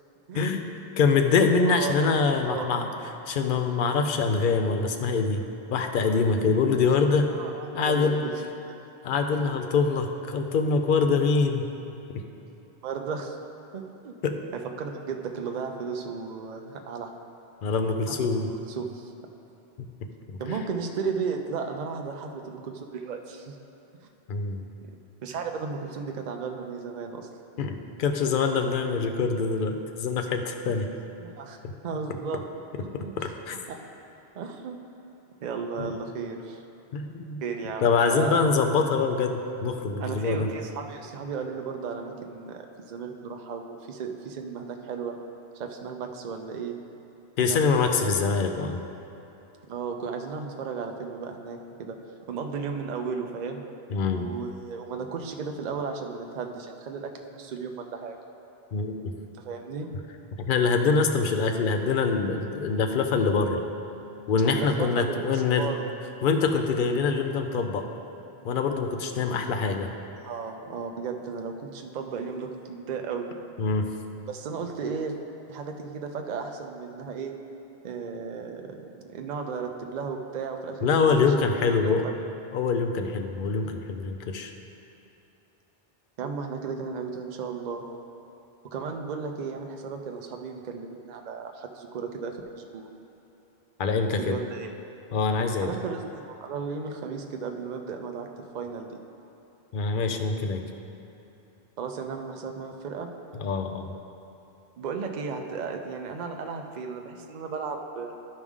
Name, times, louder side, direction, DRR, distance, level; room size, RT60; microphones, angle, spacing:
voice 1, 0.3-0.6 1.4-2.1 2.5-2.7 7.3-8.3 12.8-13.4 13.7-14.1 14.5-17.1 18.1-19.1 20.4-23.6 25.2-27.3 31.2-31.6 31.8-32.5 32.8-33.1 33.7-33.8 34.3-34.8 35.4-36.6 37.4-38.4 40.0-45.1 45.5-46.8 47.4-47.9 48.4-48.5 49.7-52.0 52.3-53.6 54.1-58.2 59.3-59.9 64.5-65.8 70.1-73.3 74.3-75.2 75.5-77.3 77.8-81.2 81.8-82.1 86.2-87.8 88.6-92.9 94.2-94.7 95.6-98.9 101.8-103.1 104.8-108.1, right 5 dB, 50° right, 4 dB, 0.6 m, -35 dB
voice 2, 1.0-2.9 3.3-5.4 5.7-7.3 7.7-8.2 9.0-11.7 12.1-12.2 14.2-14.3 17.6-18.5 24.3-24.6 27.6-30.9 31.6-31.7 32.9-33.6 35.8-35.9 36.9-37.4 37.8-40.5 47.4-48.8 53.9-54.3 58.7-59.1 60.4-63.6 64.3-65.7 66.2-67.9 68.4-69.9 73.6-73.9 80.8-82.0 82.5-84.5 93.8-94.4 95.1-95.7 99.7-100.6 103.4-103.9, left 4 dB, 60° left, 5 dB, 0.7 m, -24 dB
12.5 x 4.8 x 3.6 m, 2.9 s
omnidirectional pair, 1.1 m